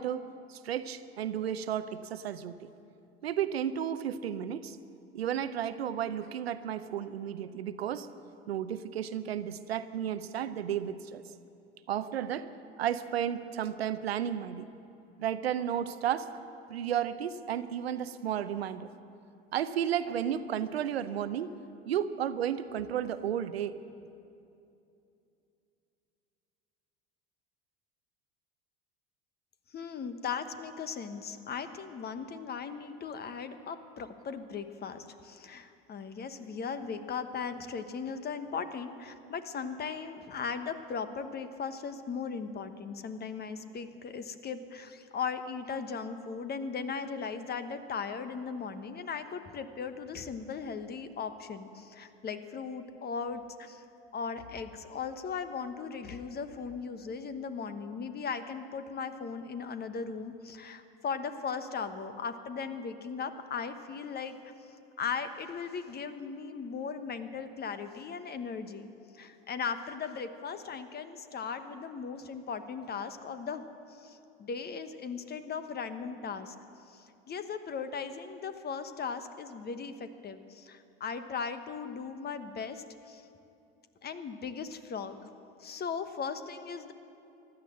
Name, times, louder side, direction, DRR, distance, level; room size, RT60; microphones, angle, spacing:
voice 1, 0.0-2.7 3.2-4.8 5.1-8.1 8.5-11.2 11.9-12.5 12.8-14.7 15.2-16.3 16.7-18.9 19.5-21.5 21.9-23.8, right 9 dB, 90° right, 13 dB, 0.6 m, -33 dB
voice 2, 29.7-53.8 54.1-64.4 65.0-68.9 69.1-76.5 76.9-83.2 84.0-85.2 85.6-86.9, left 5 dB, 30° left, 10 dB, 1.1 m, -38 dB
15.0 x 11.0 x 7.8 m, 2.7 s
hypercardioid pair, 80°, 30 cm